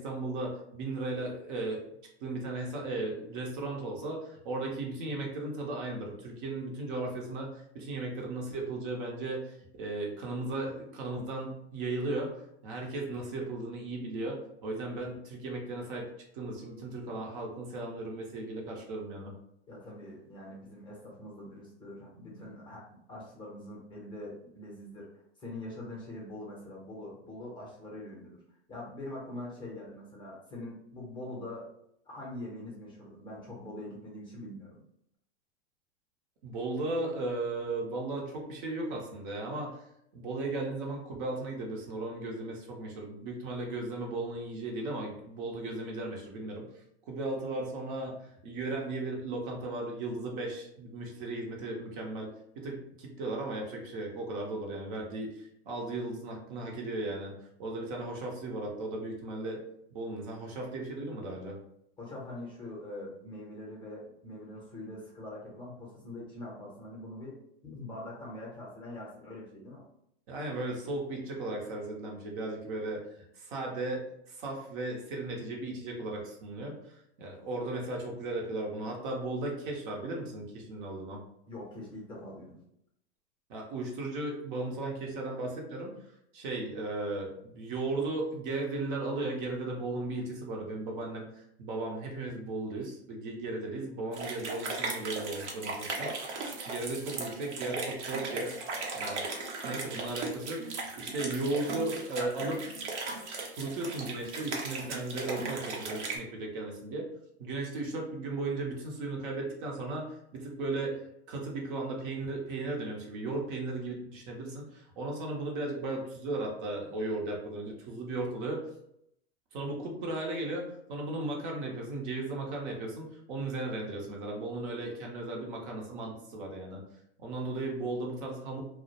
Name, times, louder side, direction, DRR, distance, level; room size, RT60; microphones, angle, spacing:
voice 1, 0.0-1.8 2.2-16.1 16.3-19.3 36.4-39.8 40.1-46.7 47.1-52.3 52.6-57.3 57.6-59.6 59.9-61.6 70.3-81.2 83.5-98.5 98.9-99.4 99.6-102.7 103.6-107.1 107.4-111.0 111.3-118.6 119.5-126.8 127.2-128.6, right 2 dB, 50° right, 0 dB, 0.7 m, -36 dB
voice 2, 19.7-25.1 25.4-28.4 28.7-31.7 32.1-34.8 62.0-67.4 67.6-69.8 81.5-82.6, left 1 dB, 15° left, -3 dB, 0.6 m, -43 dB
Fast Low Frequency Dropping Water, 94.1-106.2, right 3 dB, 85° right, 0.8 m, -37 dB
2.2 x 2.1 x 2.7 m, 0.76 s
hypercardioid pair, 130°, 34 cm